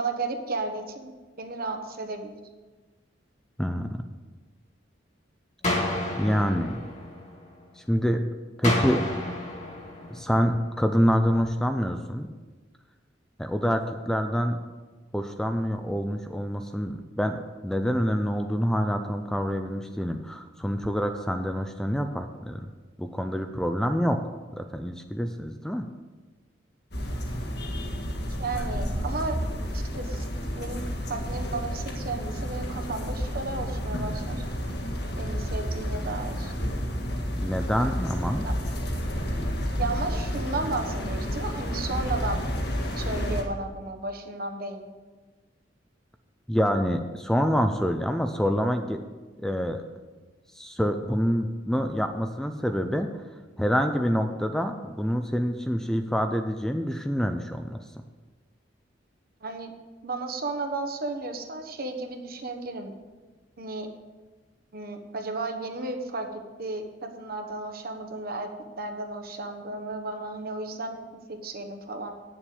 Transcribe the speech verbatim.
bana garip geldiği için beni rahatsız edebilir. Ha. Yani şimdi peki sen kadınlardan hoşlanmıyorsun. E, o da erkeklerden hoşlanmıyor olmuş olmasın. Ben neden önemli olduğunu hala tam kavrayabilmiş değilim. Sonuç olarak senden hoşlanıyor partnerin. Bu konuda bir problem yok. Zaten ilişkidesiniz değil mi? Yani ama işte benim partnerim bana bir şey söylemesi benim kafamda şüpheler oluşmaya başlar. Beni sevdiğine dair. Neden ama? Ya ama şundan bahsediyoruz değil mi? Hani sonradan söylüyor bana bunu, başından değil. Yani sonradan söylüyor ama sorlama e, sö bunu yapmasının sebebi herhangi bir noktada bunun senin için bir şey ifade edeceğini düşünmemiş olması. Hani bana sonradan söylüyorsa şey gibi düşünebilirim. Hani hmm, acaba yeni mi fark etti kadınlardan hoşlanmadığını ve erkeklerden hoşlandığını, bana hani o yüzden seçelim falan.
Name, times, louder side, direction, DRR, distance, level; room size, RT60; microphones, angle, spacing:
voice 1, 0.0-2.4 28.4-30.3 30.5-34.4 35.2-36.5 38.4-38.5 39.8-42.5 43.0-44.8 59.4-59.7 60.0-62.9 63.6-63.9 64.7-68.5 68.8-72.1, right 3 dB, 55° right, 5 dB, 1.1 m, -34 dB
voice 2, 3.6-4.0 6.2-6.8 7.8-8.3 8.6-9.0 10.1-12.3 13.4-14.6 15.1-22.7 23.0-24.2 24.5-25.9 37.4-38.5 46.5-49.0 49.4-49.8 50.5-53.1 53.6-57.8, equal, 5° left, 6 dB, 0.4 m, -26 dB
sound 1, 5.6-7.7 8.6-10.7, left 1 dB, 40° left, 1.9 m, -30 dB
sound 2, 26.9-43.4, equal, 60° left, 1.8 m, -31 dB
8.9 x 7.2 x 6.9 m, 1.3 s
head